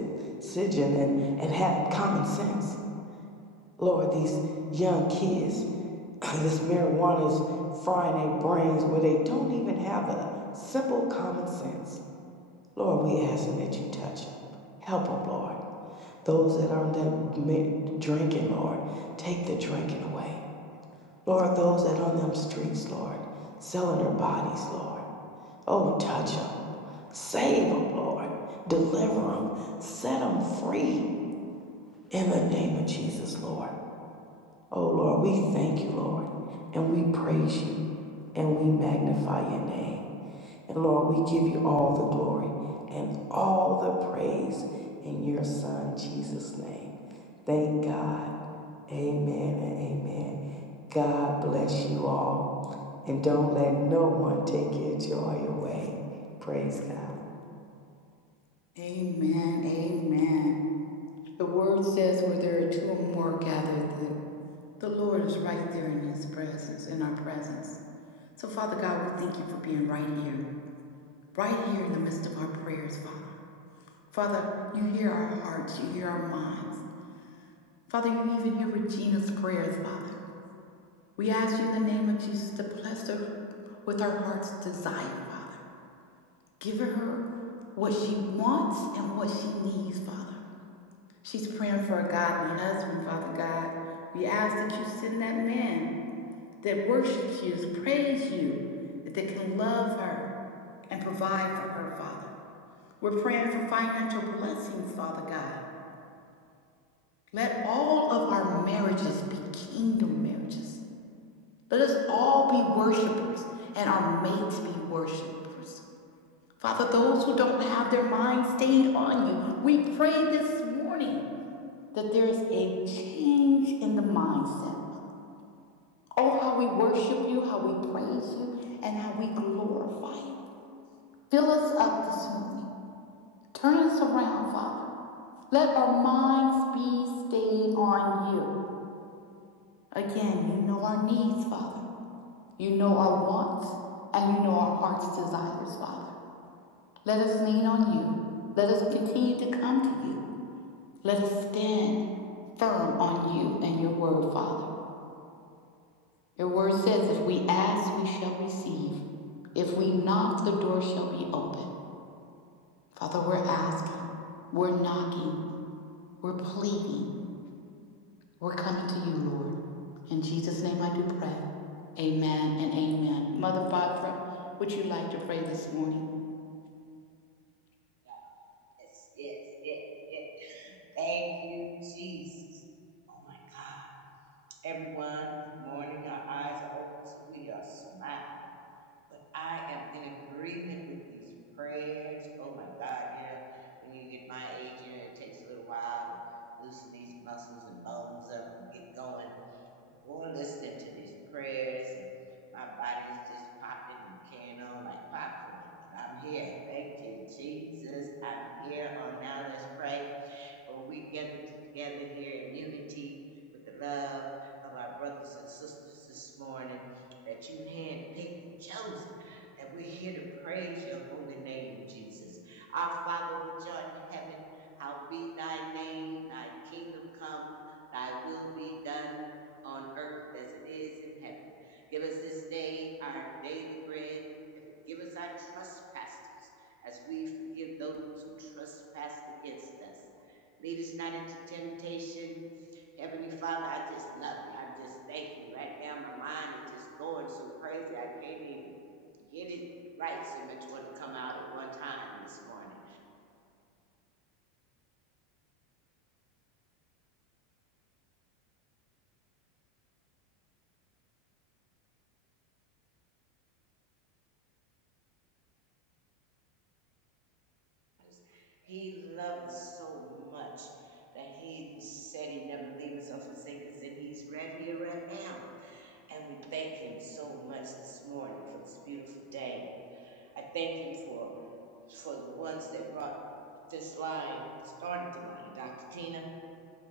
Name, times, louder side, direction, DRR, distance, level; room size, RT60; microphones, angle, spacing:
voice 1, 0.0-2.7 3.8-4.4 4.7-5.6 6.2-10.2 10.6-12.0 12.8-14.3 14.8-15.6 15.9-20.4 21.3-23.2 23.6-25.1 25.7-26.6 26.9-28.3 28.7-31.0 32.1-33.7 34.7-36.3 36.7-37.8 38.3-40.0 40.4-42.5 42.9-44.6 45.0-46.9 47.5-48.3 48.9-50.4 50.9-52.8 53.1-56.0 56.4-57.2, equal, ahead, -2 dB, 0.4 m, -28 dB
voice 2, 58.8-60.6 61.4-64.1 64.8-67.6 68.4-70.4 71.3-73.2 74.1-74.4 74.7-76.7 77.9-80.1 81.2-83.3 83.9-85.6 86.6-87.2 87.8-90.4 91.2-93.7 94.1-95.9 96.6-98.6 99.1-100.3 100.9-102.3 103.0-105.6 107.3-110.8 111.7-115.3 115.6-115.8 116.6-121.2 121.9-124.8 126.2-130.4 131.3-132.7 133.5-134.7 135.5-138.5 139.9-141.7 142.6-143.7 144.1-146.0 147.1-148.2 148.6-150.2 151.0-152.0 152.6-154.5 156.4-159.0 159.6-161.7 163.0-164.1 164.5-165.4 166.2-167.1 168.4-169.5 170.1-171.4 172.0-174.1 174.6-176.1, left 4 dB, 70° left, 3 dB, 0.3 m, -28 dB
voice 3, 178.8-182.6 183.1-183.9 184.6-188.5 189.1-196.2 196.6-202.1 202.5-213.1 213.7-229.3 229.6-231.3 231.6-234.2 234.6-239.9 240.3-242.4 242.7-248.7 249.3-249.7 249.9-253.0 268.0-281.3 281.9-283.2 283.7-286.2, right 4 dB, 85° right, 2 dB, 0.4 m, -41 dB
3.6 x 2.1 x 3.2 m, 2.6 s
supercardioid pair, 125°, 0 cm